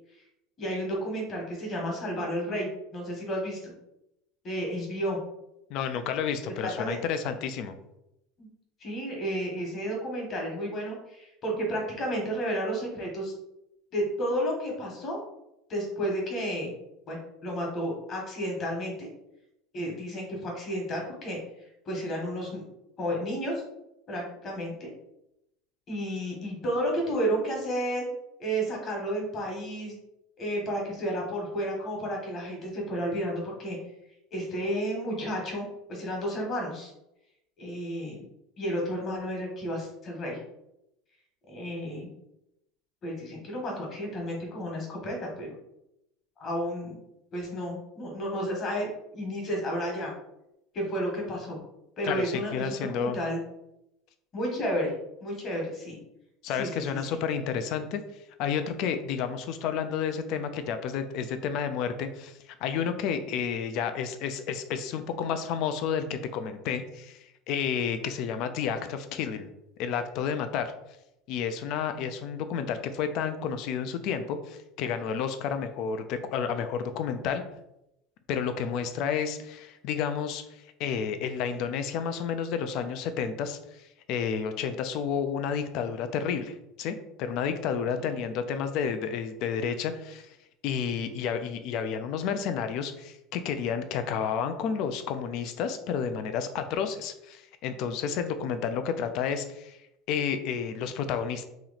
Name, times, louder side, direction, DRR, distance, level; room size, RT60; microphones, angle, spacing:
voice 1, 0.6-2.7 2.9-3.7 4.4-5.2 6.6-7.0 8.4-8.5 8.8-13.3 13.9-15.2 15.7-16.7 17.1-19.1 19.7-21.4 21.9-22.6 23.0-23.6 24.1-24.9 25.9-28.0 28.4-29.9 30.4-33.8 34.3-36.9 37.6-38.2 38.6-40.4 41.5-42.1 43.0-45.5 46.4-47.0 47.3-48.9 49.1-50.1 50.7-51.6 52.0-53.4 54.3-54.9 55.2-56.0 56.5-56.8, equal, 35° left, 0 dB, 1.3 m, -32 dB
voice 2, 5.7-7.7 52.0-53.2 56.4-58.0 58.4-69.5 69.8-70.7 71.3-77.4 78.3-90.4 90.6-99.8 100.1-101.4, left 7 dB, 55° left, 9 dB, 0.4 m, -31 dB
3.0 x 2.9 x 4.0 m, 0.85 s
supercardioid pair, 135°, 0 cm